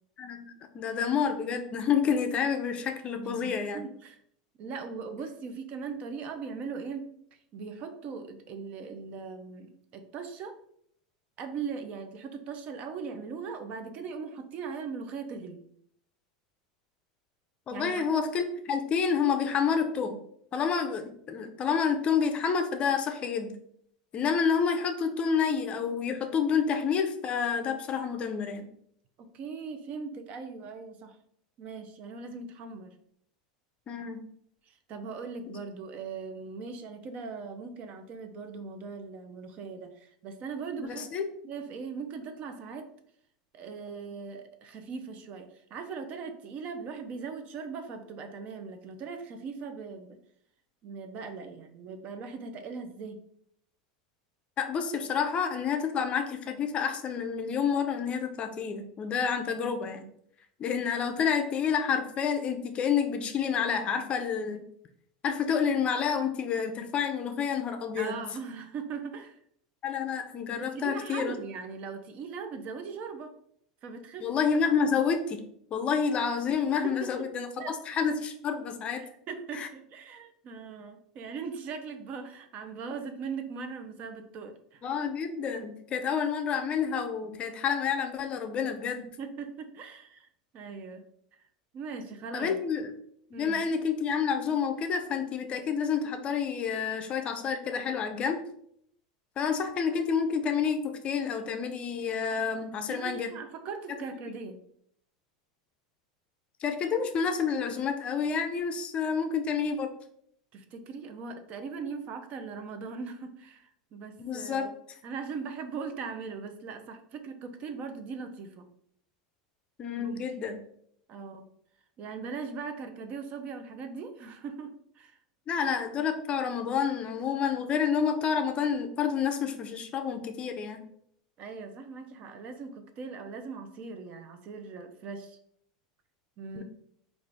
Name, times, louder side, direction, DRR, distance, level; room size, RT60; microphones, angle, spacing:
voice 1, 0.2-3.8 17.7-20.2 20.5-23.6 24.1-28.6 33.9-34.2 35.5-35.6 40.8-41.2 54.6-60.0 60.6-64.6 65.2-68.2 69.8-71.3 74.2-75.4 75.7-79.0 79.5-79.7 84.8-89.0 92.3-92.9 93.3-98.4 99.4-103.3 106.6-109.9 114.2-114.7 119.8-120.6 125.5-130.8 136.5-136.6, left 6 dB, 35° left, 7 dB, 0.5 m, -29 dB
voice 2, 3.2-4.2 4.6-7.1 7.5-10.5 11.4-15.6 17.7-18.1 29.2-31.2 31.6-33.0 34.7-41.1 41.5-42.9 43.5-50.2 50.8-53.2 67.9-69.4 70.5-73.3 73.8-74.3 76.7-77.3 77.6-77.7 79.0-84.9 89.2-90.3 90.5-91.0 91.3-91.5 91.7-92.6 93.3-93.7 102.9-104.6 110.5-114.7 115.0-118.7 120.0-120.2 121.1-121.5 122.0-125.2 131.4-135.4 136.4-136.6, right 5 dB, 45° right, 7 dB, 0.5 m, -40 dB
3.7 x 2.5 x 3.3 m, 0.68 s
supercardioid pair, 115°, 3 cm